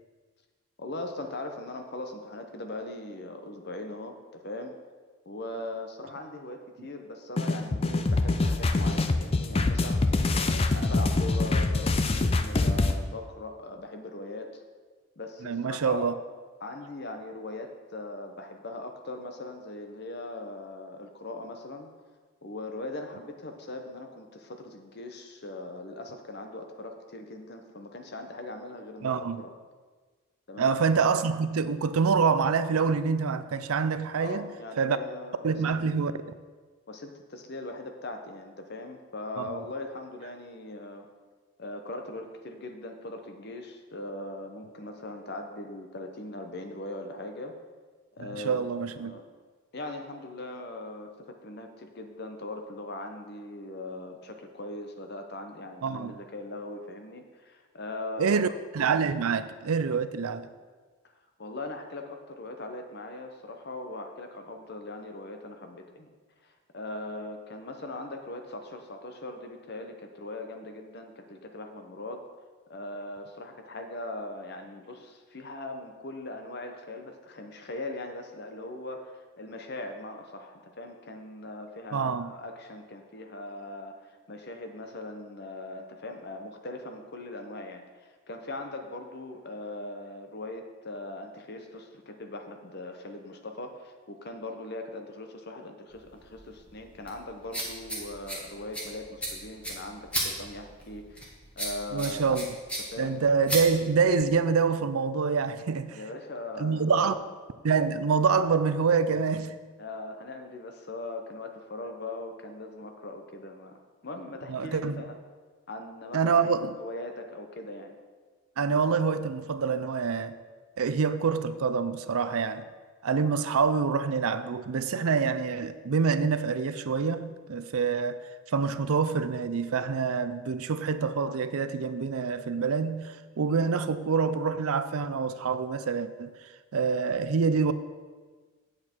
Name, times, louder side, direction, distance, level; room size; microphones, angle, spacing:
voice 1, 0.8-4.8 5.3-14.6 15.2-16.0 16.6-21.9 22.4-29.5 30.5-30.8 34.2-35.6 36.9-41.1 41.6-47.6 48.1-48.7 49.0-49.3 49.7-58.4 61.4-66.1 66.4-72.2 72.7-102.3 102.9-103.2 105.9-107.2 109.8-113.8 114.0-115.2 115.7-116.4 116.8-118.0, left 2 dB, 45° left, 0.9 m, -40 dB
sound 1, 7.4-12.9, left 2 dB, 25° left, 0.4 m, -25 dB
voice 2, 15.4-16.1 29.0-29.4 30.6-34.5 34.8-35.0 35.4-36.1 39.4-39.6 48.3-49.1 55.8-56.2 58.2-58.5 58.7-60.5 81.9-82.3 101.9-102.5 103.0-106.0 106.6-107.1 107.6-109.6 114.5-115.0 116.1-116.7 118.6-120.4 120.8-122.7 123.0-136.3 136.7-137.7, right 5 dB, 80° right, 0.5 m, -26 dB
cigarette lighter, 95.9-104.3, right 1 dB, 5° left, 1.3 m, -36 dB
8.5 x 7.5 x 4.5 m
head